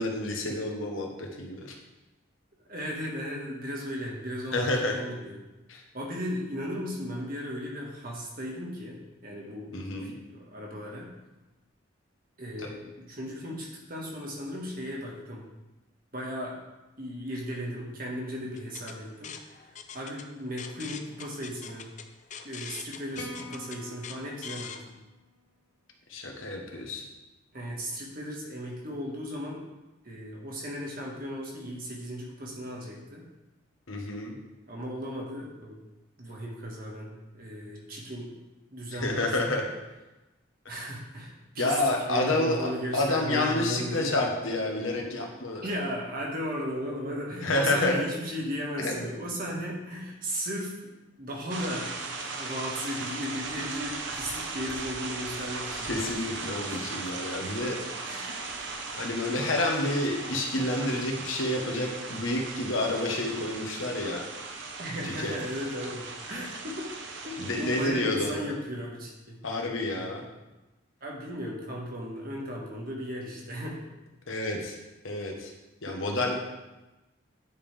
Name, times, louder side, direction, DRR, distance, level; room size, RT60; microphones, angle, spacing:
voice 1, 0.0-1.7 4.5-5.0 5.7-5.8 9.7-10.1 12.6-12.7 26.1-27.1 33.9-34.3 38.9-39.6 41.6-45.7 47.4-48.0 48.8-49.1 55.8-57.8 59.0-64.2 65.0-65.4 67.4-68.5 69.4-70.2 74.3-74.8 75.0-75.5 75.8-76.3, left 2 dB, 85° left, 0 dB, 1.3 m, -29 dB
voice 2, 2.7-5.4 5.9-11.1 12.4-15.4 16.1-16.6 17.0-19.6 19.9-21.9 22.4-24.9 27.5-29.6 30.0-33.2 34.7-35.8 36.2-38.3 38.7-39.3 40.7-41.8 42.1-44.1 45.6-50.8 51.2-51.9 52.3-56.1 56.7-57.0 58.0-58.4 64.8-66.8 67.2-69.4 71.0-73.8 75.9-76.0, equal, 45° right, -2 dB, 1.6 m, -36 dB
dot matrix printer, 18.6-24.8, left 7 dB, 35° left, 0.4 m, -43 dB
sound 1, 23.1-25.5, left 2 dB, 60° left, 0.9 m, -45 dB
sound 2, 51.5-67.9, right 3 dB, 65° right, 0.8 m, -38 dB
9.4 x 5.3 x 3.5 m, 1.1 s
head